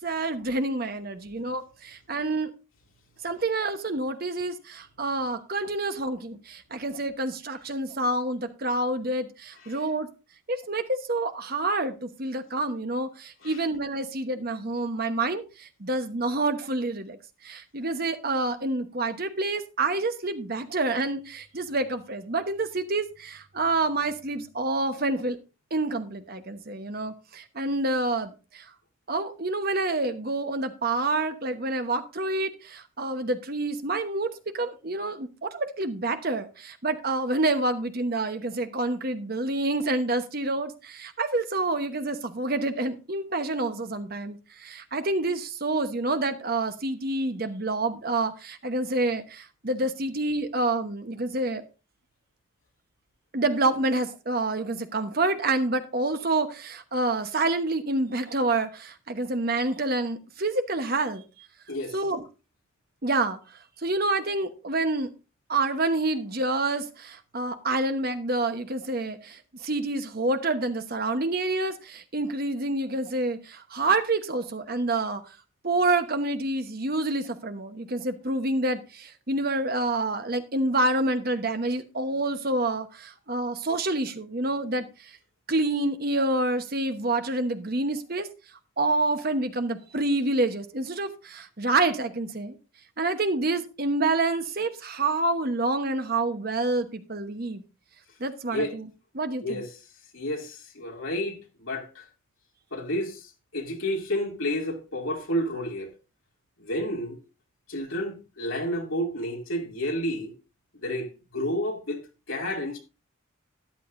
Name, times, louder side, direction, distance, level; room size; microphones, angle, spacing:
voice 1, 0.0-2.5 3.2-10.1 10.5-17.2 17.4-25.4 25.7-28.6 29.1-51.6 53.3-61.2 61.9-62.3 63.0-63.4 63.8-65.1 65.5-75.2 75.6-84.9 85.5-88.3 88.8-92.6 93.0-97.6 98.2-98.9 99.1-99.6, right 2 dB, 45° right, 1.0 m, -28 dB
voice 2, 100.1-102.0 102.7-105.9 106.6-107.2 107.7-110.3 110.8-112.0 112.3-112.8, left 1 dB, 75° left, 2.5 m, -30 dB
13.5 x 10.0 x 2.6 m
head